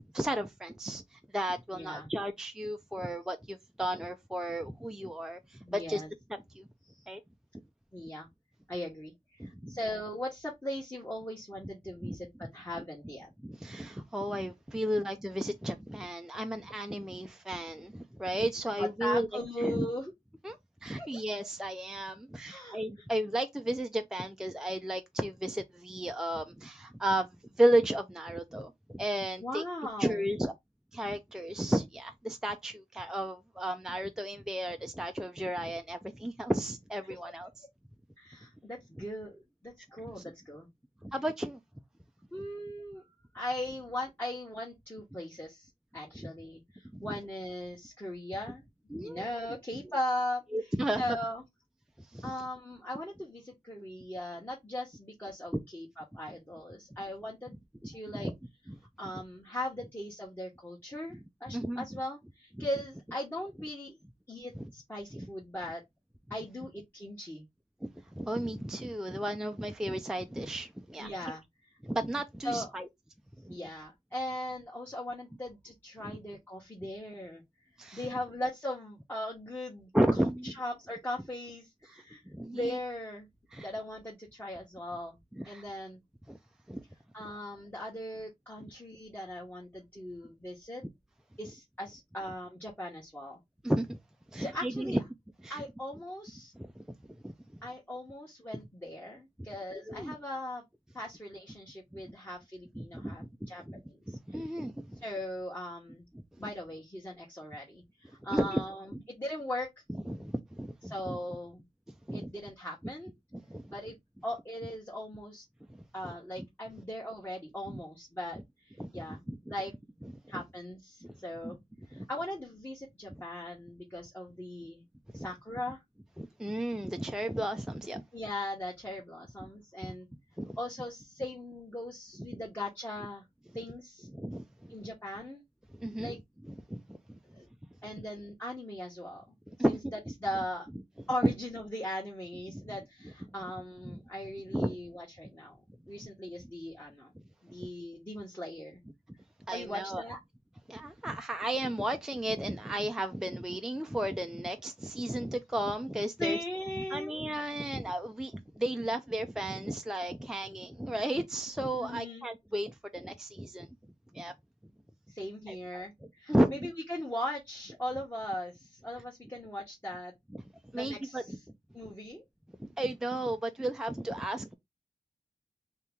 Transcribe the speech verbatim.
set of friends that will not Yeah. judge you for what you've done or for who you are, but just Yes. accept you, right? Yeah. I agree. So, what's a place you've always wanted to visit but haven't yet? Oh, I really like to visit Japan. I'm an anime fan, right? So I really Otaku. like. Yes, I am. I I like to visit Japan because I like to visit the um uh village of Naruto and take Wow. pictures of characters. Yeah, the statue ca- of um Naruto in there, the statue of Jiraiya, and everything else, everyone else. That's good. That's cool. That's cool. How about you? Hmm, I want I want two places actually. One is Korea, you know, K-pop. So, um, I wanted to visit Korea not just because of K-pop idols. I wanted to like um have the taste of their culture as, as Mhm. well, because I don't really eat spicy food, but I do eat kimchi. Oh, me too. The one of my favorite side dish. Yeah, Yeah. but not too So spicy. yeah, and also I wanted to try their coffee there. They have lots of uh good coffee shops or cafes Yeah. there that I wanted to try as well. And then um the other country that I wanted to visit is as um Japan as well. So actually Maybe. I almost I almost went there because I have a past relationship with half Filipino, half Japanese. Mhm. So, um, by the way, he's an ex already. Um, it didn't work, so it didn't happen. But it al- it is almost uh like I'm there already, almost. But yeah, life happens. So I wanted to visit Japan because of the sakura. Mm, the cherry blossoms. Yep. Yeah, the cherry blossoms, and also same goes with the gacha things in Japan. Mhm. Like, and then anime as well, since that is the origin of the animes that um I really watch right now recently is the ano the Demon Slayer. Have I you watched know. that? Yeah, I am watching it and I have been waiting for the next season to come because there's I Same. mean uh, we they left their fans like hanging, right? So I Hmm. can't wait for the next season. Yep. Same here. Maybe we can watch, all of us all of us we can watch that, the Maybe, but next movie. I know, but we'll have to ask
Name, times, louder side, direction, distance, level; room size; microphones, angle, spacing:
voice 1, 0.0-6.0 6.3-6.7 7.1-7.2 9.4-9.8 12.0-12.2 13.4-19.3 19.6-19.9 20.4-29.6 30.0-30.5 30.9-37.6 39.0-39.1 40.2-40.3 41.0-41.6 46.1-46.3 46.9-47.2 48.9-49.3 50.5-51.2 52.0-52.3 57.8-58.3 58.7-58.8 61.5-62.0 62.6-62.7 64.5-64.7 65.1-65.3 67.8-71.1 71.8-72.9 73.4-73.5 76.0-76.1 77.8-78.1 79.9-80.5 81.9-82.8 83.5-83.7 85.3-85.6 86.3-86.4 86.7-86.8 93.6-94.0 94.3-95.0 95.4-95.6 96.5-96.8 97.2-97.3 99.7-100.2 101.9-102.0 102.7-105.0 106.1-106.5 108.3-108.6 108.9-109.0 109.9-111.2 112.1-112.3 113.3-113.7 115.7-116.1 117.7-117.8 118.8-119.5 120.0-120.4 121.0-121.1 121.4-121.6 121.9-122.1 123.1-123.2 125.1-125.3 126.2-128.0 129.8-129.9 130.4-130.6 132.3-132.4 134.1-134.7 135.7-136.2 136.4-137.2 139.5-139.9 141.2-141.3 142.5-142.8 143.8-144.0 144.5-144.7 147.2-147.3 147.6-147.7 149.5-150.2 150.7-156.4 156.9-163.7 164.1-164.3 165.5-166.7 170.3-171.4 171.8-171.9 172.6-174.5, right 1 dB, 5° right, 0.4 m, -34 dB
voice 2, 1.7-2.1 5.6-6.1 6.9-7.0 7.9-8.3 8.7-12.3 12.5-13.3 18.8-20.1 21.0-21.2 22.5-22.8 29.4-30.2 38.2-40.7 42.3-43.1 43.3-48.6 49.0-50.4 51.0-51.4 52.2-57.6 57.8-58.3 59.0-64.0 64.3-65.8 66.3-67.5 71.0-71.4 72.4-72.7 73.5-77.4 77.9-79.9 80.4-82.2 82.5-83.3 83.6-85.2 85.4-86.0 87.1-90.8 91.4-93.4 94.4-95.0 95.5-96.5 97.6-100.6 100.9-104.4 105.0-106.0 106.4-108.8 109.2-109.7 110.9-111.6 112.1-113.1 113.7-114.0 114.2-115.4 115.9-119.2 119.5-119.7 120.3-121.6 121.9-124.8 125.1-125.8 128.1-130.1 130.6-133.2 133.5-134.1 134.7-135.4 136.0-136.2 137.3-137.5 137.8-139.2 139.7-139.8 140.2-140.7 141.1-145.6 145.9-147.1 147.4-148.8 149.5-150.2 156.2-157.2 161.8-162.3 165.1-170.1 170.7-171.3 171.7-172.2, left 1 dB, 15° left, 1.0 m, -39 dB
2.8 x 2.8 x 3.4 m
wide cardioid pair, 100°, 15 cm